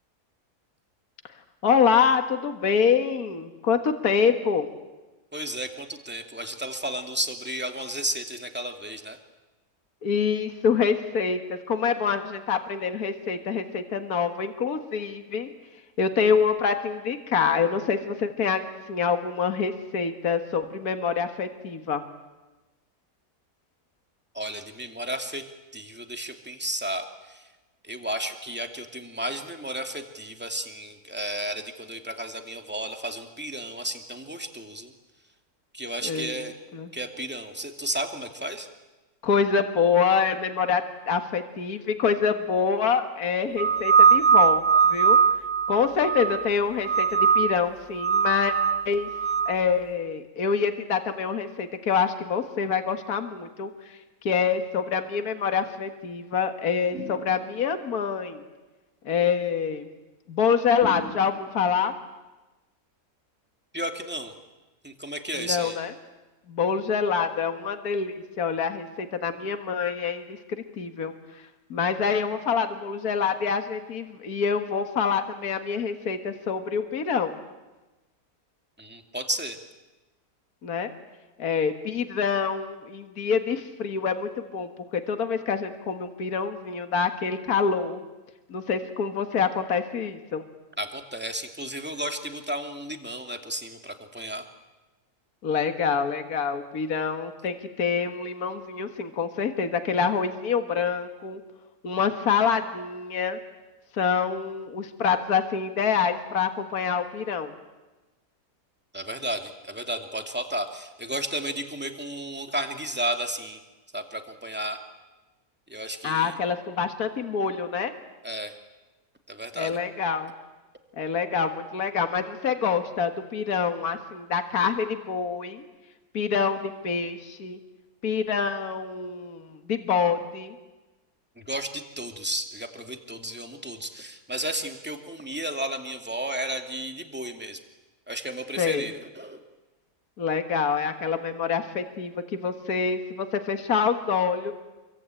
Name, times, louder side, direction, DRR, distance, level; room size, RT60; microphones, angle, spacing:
voice 1, 1.6-4.7 10.0-15.5 16.0-22.0 36.0-36.9 39.2-45.2 45.7-48.6 48.9-49.1 49.5-58.4 59.0-59.9 60.3-61.9 65.3-65.9 66.5-71.4 71.7-77.4 80.6-80.9 81.4-88.0 88.5-90.4 95.4-101.4 101.8-103.4 103.9-107.5 116.0-117.9 119.6-120.3 121.0-125.6 126.1-127.6 128.0-130.6 138.6-138.9 140.2-144.5, left 6 dB, 65° left, 7 dB, 2.0 m, -26 dB
voice 2, 5.3-9.2 24.3-25.4 25.7-27.4 27.8-34.9 35.7-36.5 36.9-38.7 63.7-64.3 64.8-65.8 78.8-79.6 90.8-94.4 108.9-113.6 113.9-114.8 115.7-116.3 118.2-118.5 119.3-119.8 131.4-137.6 138.1-139.4, right 1 dB, 5° right, 5 dB, 2.2 m, -33 dB
sound 1, 43.6-46.5 46.8-47.6 48.0-49.5, right 6 dB, 65° right, 2.0 m, -20 dB
sound 2, 56.9-57.8 60.8-61.7, equal, 45° right, 4.6 m, -38 dB
27.5 x 23.5 x 9.0 m, 1.1 s
omnidirectional pair, 1.8 m